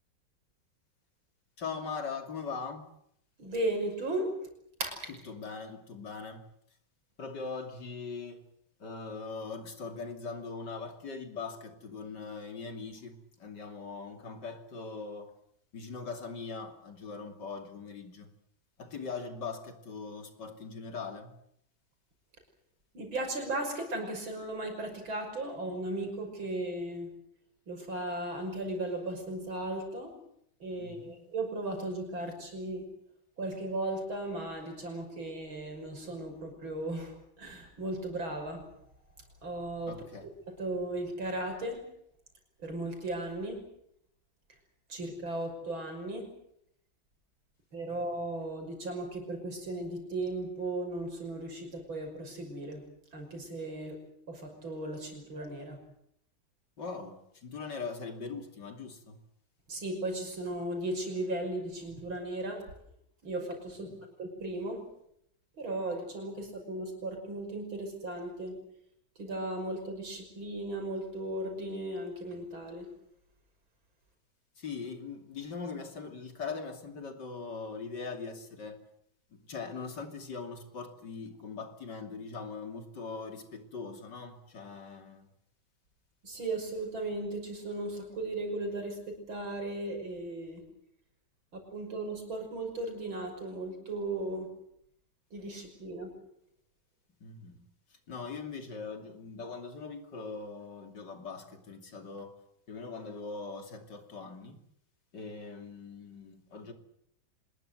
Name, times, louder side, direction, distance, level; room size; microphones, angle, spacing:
voice 1, 1.6-2.9 5.2-6.4 7.2-8.4 8.8-15.3 15.7-18.3 18.8-21.3 30.8-31.3 39.9-40.3 47.9-48.0 56.8-59.2 63.8-63.9 74.6-78.8 79.3-85.3 97.2-97.6 97.9-102.4 102.7-104.6 105.1-106.7, left 4 dB, 60° left, 3.4 m, -41 dB
voice 2, 3.4-4.3 4.8-5.1 22.9-27.1 27.7-30.1 30.6-32.9 33.4-38.6 39.4-40.0 40.5-41.8 42.6-43.6 44.9-46.3 47.7-52.8 53.1-54.0 54.3-55.8 59.7-62.6 63.2-63.9 64.2-64.8 65.6-68.5 69.2-72.9 86.2-90.6 91.5-94.5 95.3-96.1, right 2 dB, 90° right, 6.8 m, -36 dB
26.0 x 21.0 x 7.8 m
omnidirectional pair, 2.1 m